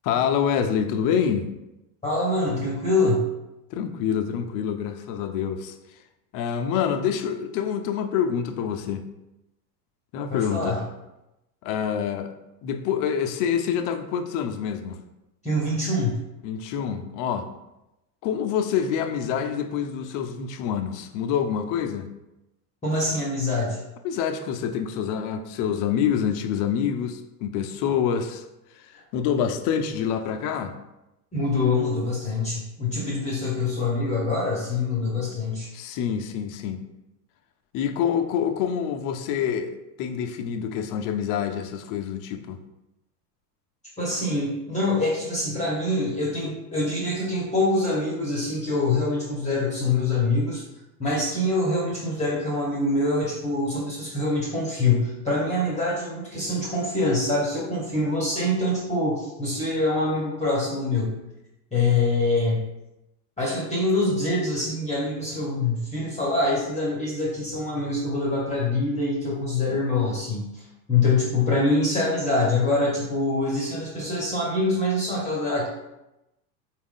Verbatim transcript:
Fala Wesley, tudo bem? Fala, mano, tranquilo? Tranquilo, tranquilo, graças a Deus. Ah, mano, deixa eu ter uma, ter uma pergunta pra você. Tem uma Pode pergunta. falar. Ah, depois, você, você já tá com quantos anos mesmo? Tenho vinte e um. Vinte e um. Ó, como você vê a amizade depois dos seus vinte e um anos? Mudou alguma coisa? Como assim, amizade? A amizade que você tem com seus, a- com seus amigos, antigos amigos, com pessoas, mudou bastante de lá pra cá? Mudou, mudou bastante. O tipo de pessoa que eu sou amigo agora, sim, mudou bastante. Sim, sim, sim. E co- co- como você tem definido questão de amizade, essas coisas do tipo? Tipo assim, não, é que, tipo assim, pra mim, eu tenho, eu diria que eu tenho poucos amigos, assim, que eu realmente considero que são meus amigos, mas quem eu realmente considero que é um amigo meu, é, tipo, são pessoas que eu realmente confio. Pra mim, a amizade é muito questão de confiança, sabe? Se eu confio em você, então, tipo, você é um amigo próximo meu. É, Acho que eu tenho nos dedos, assim, de amigos que eu viro e falo, ah, esses, da- esses daqui são amigos que eu vou levar pra vida e que eu considero irmão, assim. Então, tipo, pra mim isso é amizade. Agora, tipo, existem outras pessoas que são amigos, mas não são aquelas,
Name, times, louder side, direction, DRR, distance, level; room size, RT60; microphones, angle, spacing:
voice 1, 0.0-1.5 3.7-6.0 6.3-9.1 10.1-10.8 11.6-15.0 16.4-17.5 18.2-22.1 24.0-28.4 28.7-30.7 35.1-35.4 35.7-36.8 37.7-42.6, left 8 dB, 45° left, 7 dB, 0.4 m, -27 dB
voice 2, 2.0-3.3 10.3-10.8 15.4-16.2 22.8-23.8 31.3-35.7 44.0-50.6 51.0-61.1 61.7-62.6 63.4-75.7, left 2 dB, 15° left, -5 dB, 0.7 m, -25 dB
4.2 x 2.4 x 3.7 m, 0.94 s
supercardioid pair, 110°, 49 cm